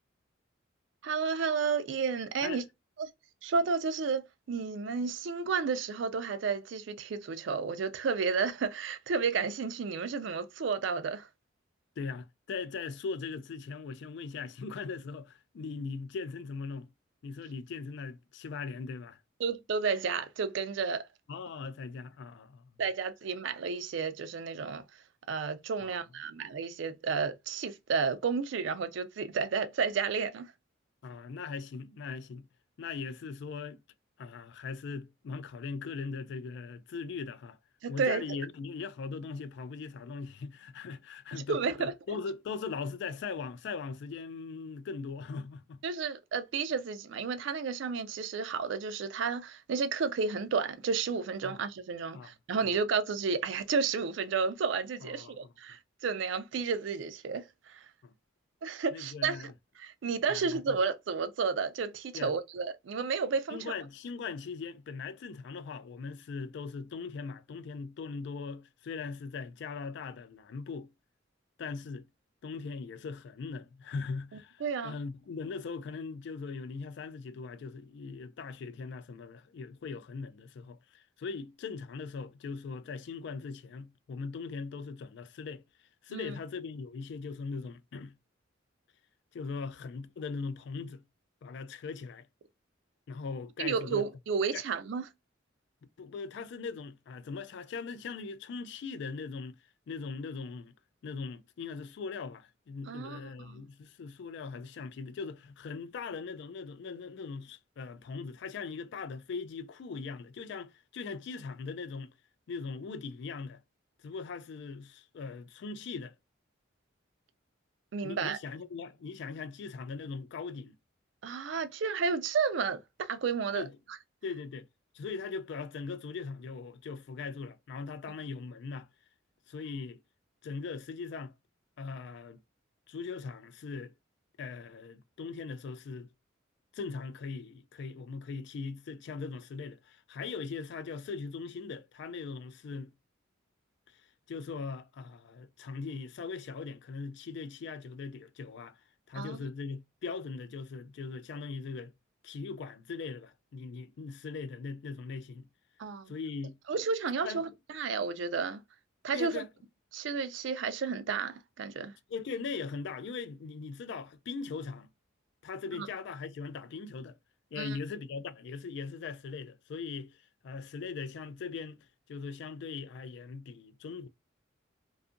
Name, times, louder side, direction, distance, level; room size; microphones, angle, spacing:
voice 1, 1.0-2.6 3.0-3.1 3.4-11.3 19.4-21.0 22.8-24.8 25.3-30.5 37.8-38.2 41.5-41.9 45.8-57.8 58.6-59.5 59.8-63.7 74.6-75.0 86.1-86.3 93.6-95.1 102.9-103.6 117.9-118.4 121.2-123.6 149.1-149.4 155.8-156.1 156.7-158.6 159.0-159.5 159.9-161.9 165.8-165.9 167.6-167.8, right 5 dB, 65° right, 0.4 m, -32 dB
voice 2, 12.0-16.9 17.2-19.2 21.3-22.7 25.8-26.1 31.0-32.5 32.8-33.8 34.2-37.6 37.9-45.8 51.4-51.6 52.1-52.3 55.0-55.5 58.0-58.1 58.9-59.5 60.3-60.8 62.1-62.3 63.5-70.9 71.6-72.1 72.4-85.6 86.0-88.1 89.3-91.0 91.4-92.3 93.1-94.1 94.5-94.6 96.0-99.6 99.9-100.7 101.0-112.1 112.5-113.6 114.0-116.1 118.0-120.8 123.5-123.8 124.2-124.7 124.9-128.9 129.5-130.0 130.4-131.3 131.8-132.4 132.9-133.9 134.4-136.1 136.7-142.9 143.9-144.0 144.3-148.8 149.1-151.9 152.2-155.5 156.1-156.6 157.2-157.4 159.1-159.5 162.1-164.9 165.4-167.2 167.5-174.1, left 4 dB, 60° left, 0.3 m, -40 dB
2.6 x 2.4 x 2.4 m
head